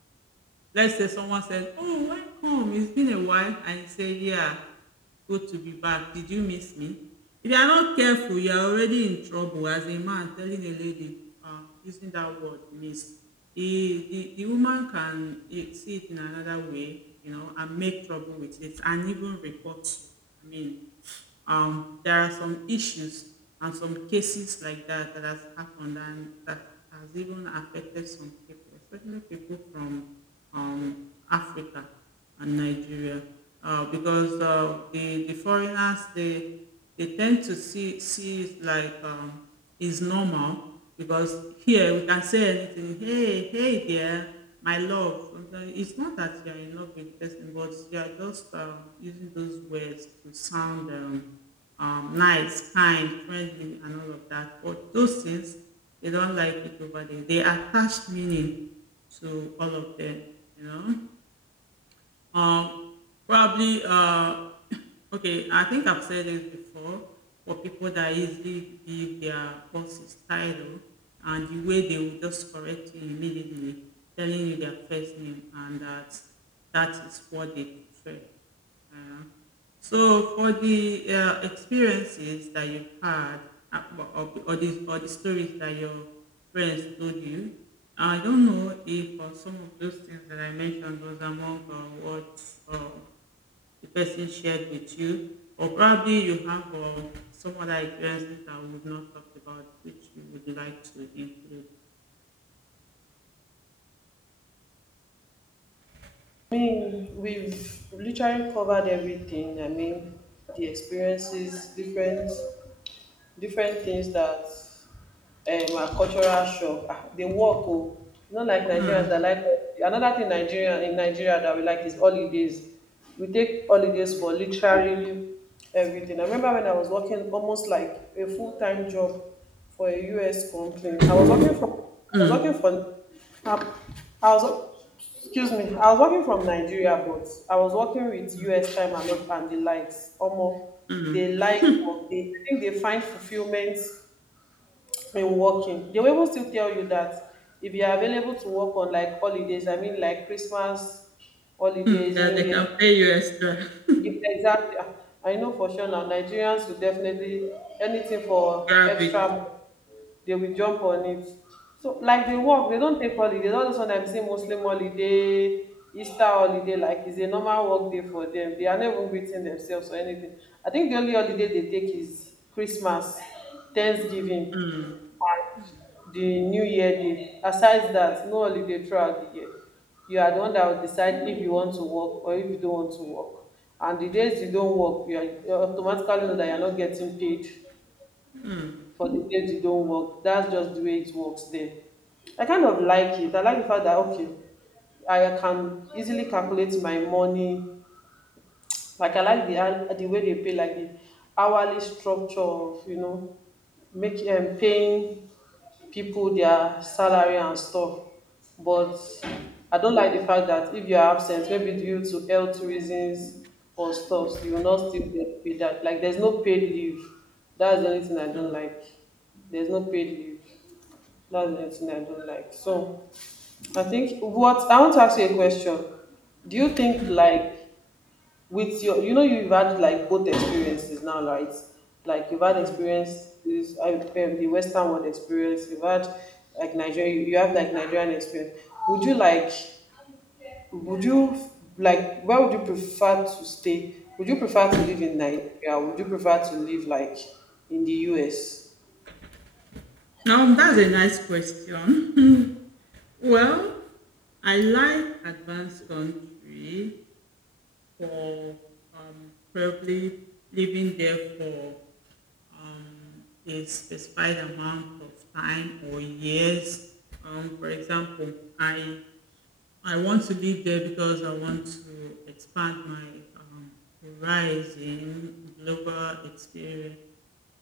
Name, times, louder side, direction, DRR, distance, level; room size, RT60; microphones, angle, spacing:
voice 1, 0.7-4.6 5.3-7.0 7.4-11.1 11.4-13.0 13.6-17.0 17.2-20.0 20.4-20.7 21.1-21.2 21.5-23.2 23.6-26.6 26.9-28.3 29.0-29.2 29.5-30.0 30.5-31.0 31.3-31.9 32.4-33.2 33.6-36.4 37.0-39.4 39.8-40.6 41.1-41.3 41.7-44.3 44.6-49.9 50.3-51.2 51.8-55.4 56.0-58.5 59.2-60.2 60.6-61.0 62.3-62.7 63.3-64.4 64.7-64.8 65.2-66.4 66.7-67.0 67.5-70.0 70.3-70.8 71.2-73.7 74.2-76.0 76.7-76.9 77.3-77.7 78.1-78.2 78.9-79.2 79.9-83.4 83.7-86.0 86.5-87.5 88.0-92.2 92.7-93.0 93.9-95.2 95.6-97.1 97.4-99.0 99.5-99.6 100.2-101.6 118.7-119.1 131.0-131.5 132.1-132.4 138.3-138.5 140.9-141.2 141.6-141.8 151.9-154.0 158.7-159.1 174.5-175.0 188.3-188.9 209.3-209.5 218.3-218.6 227.0-227.2 232.6-232.8 244.7-244.9 249.1-249.2 249.7-249.8 250.2-252.5 253.2-253.7 254.4-256.1 256.4-256.9 258.0-258.5 258.9-260.1 260.5-261.7 262.5-263.2 263.5-266.8 267.2-268.3 268.6-269.0 269.8-272.2 272.6-273.7 274.0-275.3 275.6-277.0, right 2 dB, 65° right, 7 dB, 2.4 m, -26 dB
voice 2, 106.5-110.1 110.5-112.5 113.4-114.4 115.5-117.9 118.3-122.6 123.2-125.2 125.7-129.2 129.8-131.5 132.2-132.8 133.4-133.7 134.2-134.6 135.2-139.9 140.2-140.6 141.1-141.6 142.1-143.8 144.9-147.1 147.6-150.9 151.6-152.5 154.2-154.9 155.2-159.4 159.9-161.2 161.8-165.6 165.9-170.3 170.6-172.1 172.6-174.5 174.8-174.9 175.2-175.4 176.1-179.5 180.1-183.3 183.8-187.5 189.0-191.7 192.4-194.3 195.0-197.6 198.7-200.9 201.4-203.2 203.9-205.2 205.8-208.0 208.6-209.4 209.7-213.3 213.8-217.0 217.6-218.7 219.5-220.4 221.3-222.9 223.2-223.3 223.7-225.8 226.4-227.4 228.5-231.5 232.0-233.1 233.4-236.1 236.5-239.7 240.4-241.4 241.8-247.3 247.7-248.6, equal, 5° left, 3 dB, 2.9 m, -24 dB
25.0 x 13.0 x 8.2 m, 0.69 s
head